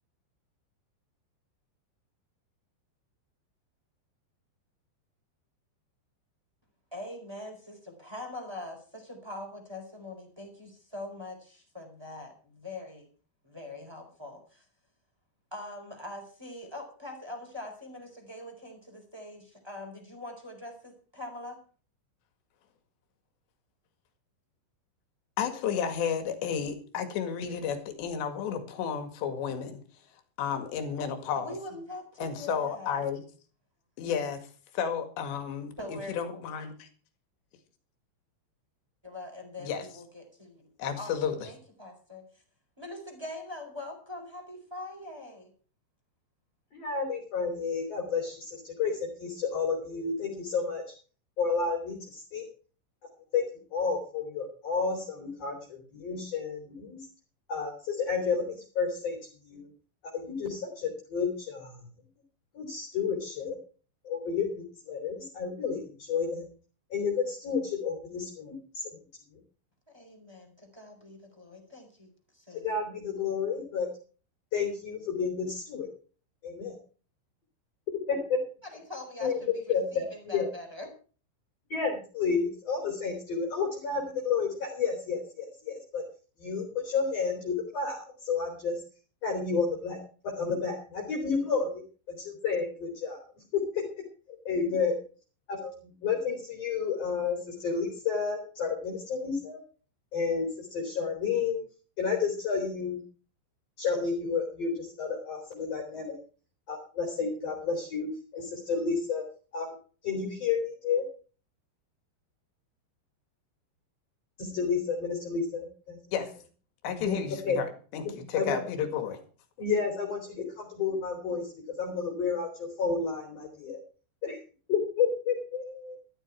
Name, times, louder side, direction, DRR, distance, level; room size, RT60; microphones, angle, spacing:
voice 1, 6.9-13.1 13.4-14.7 15.5-21.6 31.4-33.0 35.8-36.4 39.0-40.7 40.9-42.4 42.8-45.5 69.9-72.7 78.6-80.9 91.3-91.4, left 2 dB, 5° right, 3 dB, 3.6 m, -43 dB
voice 2, 25.4-29.8 30.4-31.5 32.2-33.2 34.0-34.5 34.7-36.9 39.6-39.8 40.8-41.4 116.1-116.3 116.8-119.2, left 7 dB, 70° left, 8 dB, 4.1 m, -32 dB
voice 3, 46.7-50.9 51.4-52.5 53.3-57.0 57.5-59.2 59.4-59.7 60.0-61.8 62.5-63.6 64.0-66.5 66.9-68.9 72.5-73.9 74.5-75.9 76.4-76.8 78.1-78.4 79.2-79.4 79.7-80.5 81.7-86.0 86.4-88.8 89.2-90.0 90.2-91.8 92.1-93.2 93.5-93.8 94.4-95.0 95.5-99.6 100.1-101.6 102.0-103.0 103.8-106.2 106.7-109.3 109.5-109.7 110.0-111.0 114.4-116.0 117.0-117.2 117.4-117.6 118.0-118.6 119.6-123.8 124.2-124.4 124.7-126.0, left 5 dB, 35° left, 1 dB, 4.0 m, -31 dB
13.5 x 13.5 x 4.7 m, 0.39 s
omnidirectional pair, 5.4 m